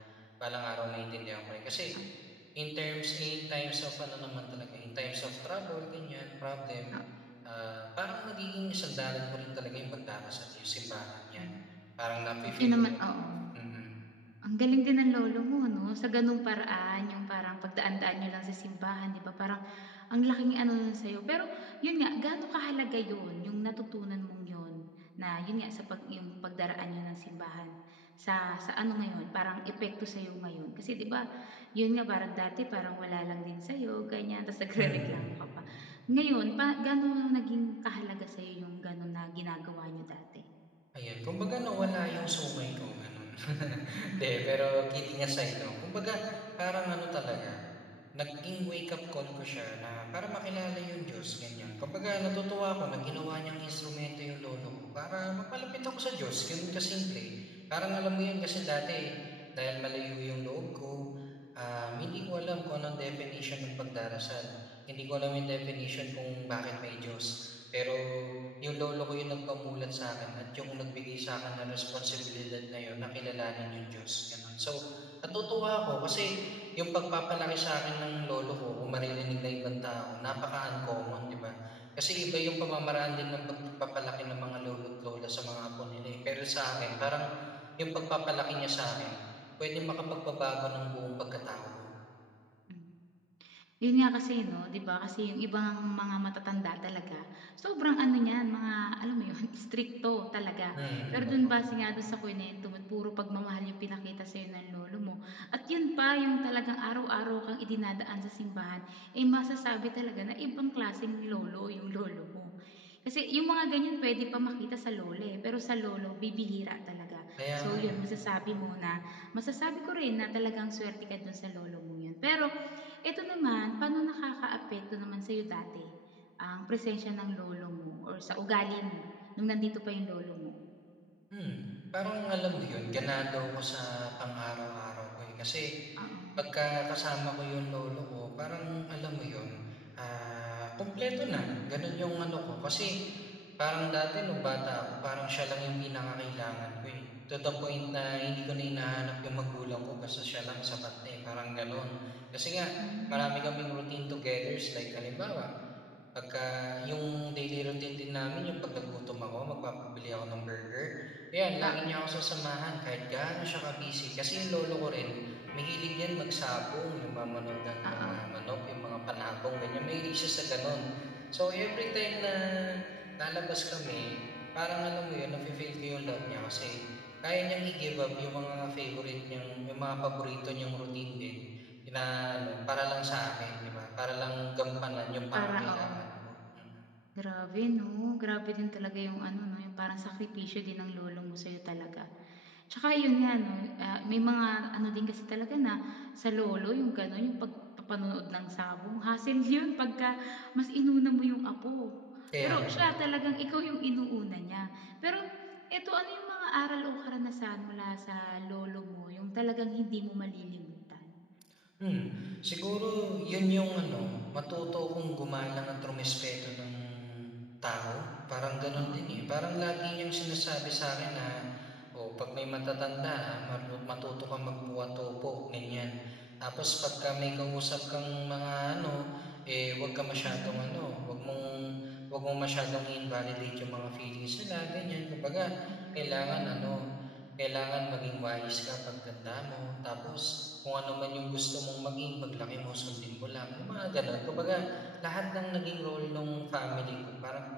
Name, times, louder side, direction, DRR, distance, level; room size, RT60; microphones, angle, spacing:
voice 1, 0.4-1.9 2.6-7.0 7.4-11.5 12.0-13.0 13.5-13.9 34.8-35.2 40.9-47.6 48.1-68.3 68.6-89.2 89.6-91.9 100.7-101.5 117.4-118.0 131.3-131.6 131.9-155.5 156.1-174.2 174.5-186.7 202.3-202.7 211.8-217.3 217.6-240.4 240.6-247.4, right 1 dB, 5° right, 0 dB, 5.5 m, -37 dB
voice 2, 11.4-11.7 12.6-13.5 14.4-24.8 25.2-40.5 44.1-44.4 75.3-75.8 92.7-92.9 93.4-125.9 126.4-129.0 129.4-130.6 136.0-136.4 152.8-153.3 161.6-162.0 167.8-168.2 185.3-186.1 187.2-197.5 197.9-201.9 202.2-205.2 205.7-211.1 218.8-219.2 230.2-230.6 235.7-236.8, right 3 dB, 80° right, 5 dB, 1.1 m, -34 dB
Clock, 164.3-180.5, left 2 dB, 65° left, 2.2 m, -48 dB
28.0 x 17.5 x 9.3 m, 2.5 s
head